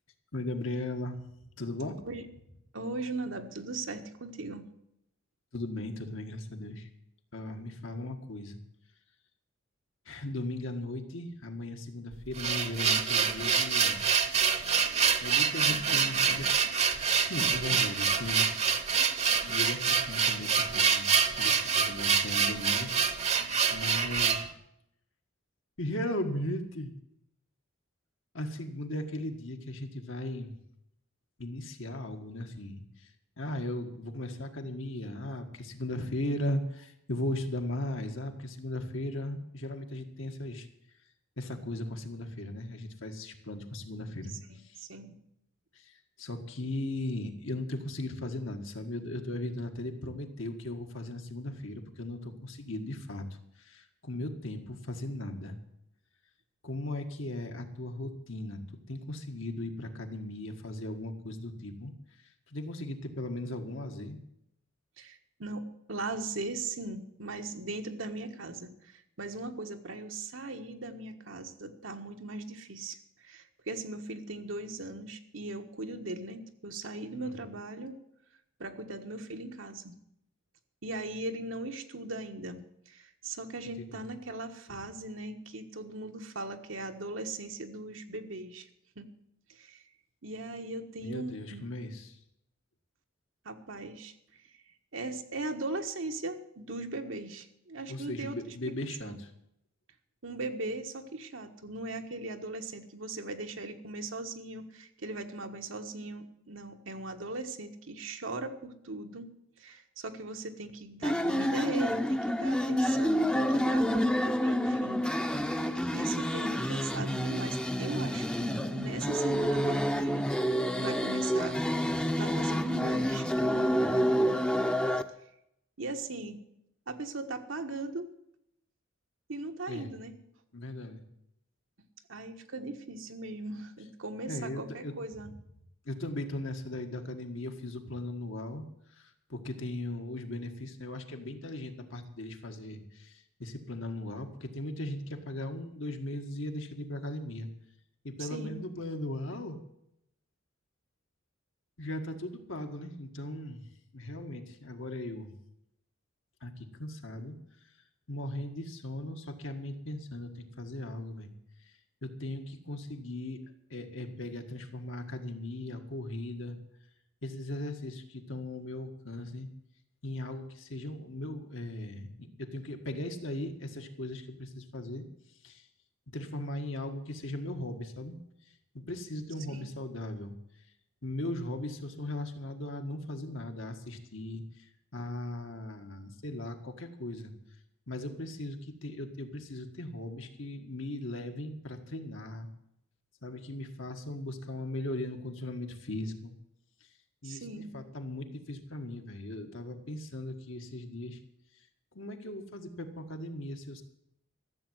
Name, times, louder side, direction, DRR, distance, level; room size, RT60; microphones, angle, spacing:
voice 1, 0.3-1.2 1.6-2.1 5.5-6.9 7.3-8.6 10.1-14.1 15.2-16.5 17.2-19.0 19.4-24.5 25.8-26.9 28.3-30.6 31.4-33.1 33.4-40.7 41.4-44.8 45.7-53.3 53.6-55.6 56.6-58.6 58.9-61.9 62.5-64.2 77.1-77.4 83.8-84.1 84.7-84.8 91.0-92.2 97.9-99.3 129.7-129.9 130.5-131.0 134.3-134.9 135.9-138.6 138.9-147.5 148.0-149.6 151.8-153.6 153.9-155.3 156.4-157.4 158.1-161.3 162.0-163.4 163.7-166.6 167.2-169.5 170.0-175.1 175.4-175.7 176.1-178.2 178.7-180.3 181.0-184.7 184.9-187.3 187.9-192.5 193.2-196.4 197.2-201.2 201.9-203.8, left 1 dB, 75° left, 5 dB, 1.8 m, -38 dB
voice 2, 2.7-4.7 15.7-16.4 16.6-16.8 17.7-17.8 19.0-19.2 44.8-45.2 65.0-73.0 73.2-78.0 78.6-79.9 80.8-88.7 88.9-89.1 89.5-89.8 90.2-91.7 93.4-94.1 94.9-98.4 99.0-99.2 100.2-109.3 109.6-115.1 115.4-121.6 122.2-124.5 125.8-126.4 126.9-128.1 129.3-130.1 132.1-135.3 148.2-148.6 179.5-179.7 197.2-197.7, right 2 dB, 75° right, 6 dB, 1.5 m, -39 dB
sound 1, 12.1-24.5, right 6 dB, 35° right, 1.0 m, -26 dB
sound 2, 111.0-125.0, equal, 5° left, 0.7 m, -28 dB
14.0 x 7.6 x 9.4 m, 0.78 s
head